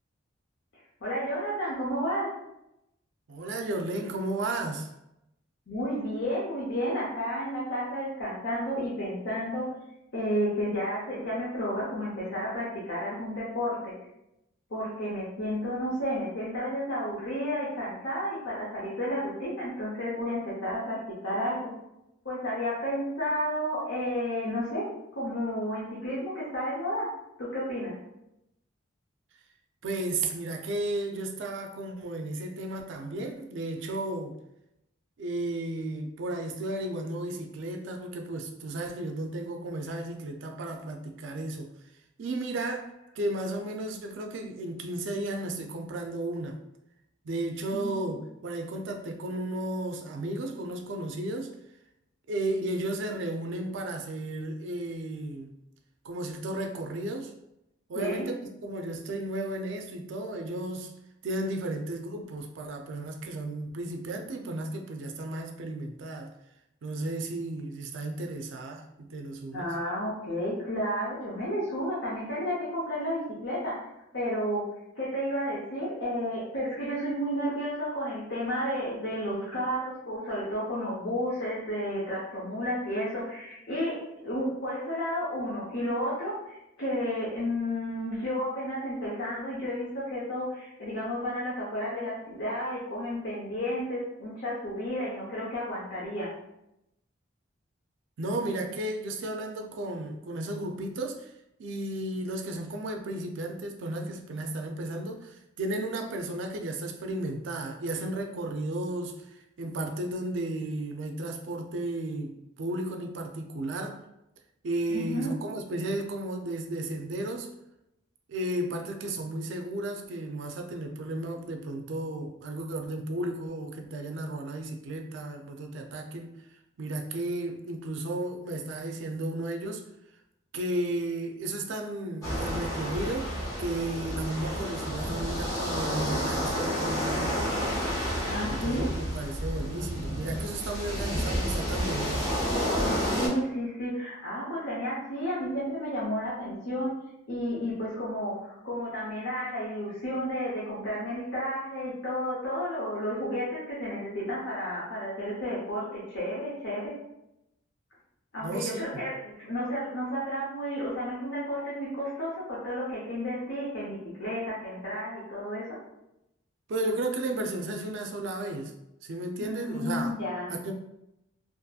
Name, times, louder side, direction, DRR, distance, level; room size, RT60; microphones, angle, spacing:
voice 1, 1.0-2.3 5.7-9.7 10.1-13.9 14.7-21.7 22.2-24.8 25.2-27.1 27.4-27.9 47.7-48.0 57.9-58.3 69.5-73.9 74.1-74.7 75.0-96.3 114.9-115.3 138.2-138.9 143.0-147.0 147.3-156.9 158.3-165.8 169.4-170.6, equal, 65° left, -7 dB, 0.7 m, -32 dB
voice 2, 3.3-4.9 29.8-34.4 35.2-41.7 42.2-46.6 47.2-51.5 52.3-55.5 56.0-57.3 57.9-58.4 58.6-60.9 61.2-66.3 66.8-69.7 98.2-101.3 101.6-112.3 112.6-114.0 114.6-117.5 118.3-126.3 126.8-129.8 130.5-137.5 138.5-142.3 158.4-159.0 166.7-168.7 169.0-170.1 170.5-170.7, right 1 dB, 65° right, 3 dB, 0.4 m, -34 dB
sound 1, 132.2-143.3, equal, 15° left, 0.7 m, -30 dB
2.7 x 2.5 x 2.3 m, 0.85 s
head